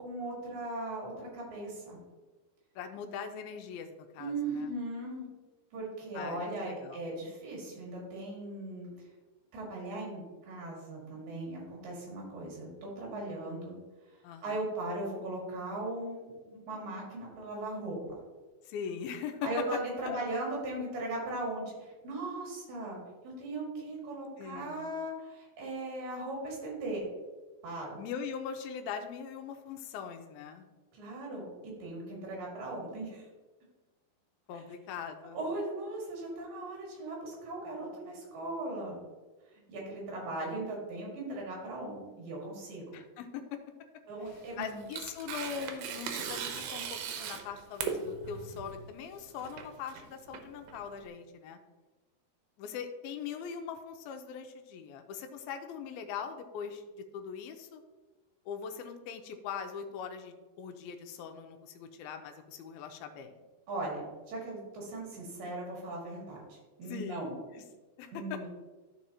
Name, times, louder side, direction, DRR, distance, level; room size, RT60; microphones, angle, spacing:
voice 1, 0.0-2.0 4.2-5.3 5.7-8.9 9.5-13.8 14.4-16.2 16.5-18.0 19.4-23.0 23.2-27.1 27.6-27.9 30.9-33.3 35.3-39.0 39.7-42.8 44.1-44.9 63.7-67.3 68.1-68.5, right 2 dB, 65° right, -3 dB, 3.8 m, -38 dB
voice 2, 2.8-4.7 6.1-7.0 14.2-14.6 18.6-19.6 20.0-20.2 24.4-24.9 28.0-30.7 34.5-35.4 42.9-43.6 44.3-51.6 52.6-57.8 58.5-63.4 66.9-67.2 67.5-67.6 68.0-68.4, left 7 dB, 80° left, 6 dB, 2.4 m, -41 dB
Tearing, 44.3-51.0, right 6 dB, 85° right, 2.7 m, -39 dB
13.5 x 4.7 x 2.9 m, 1.2 s
omnidirectional pair, 4.4 m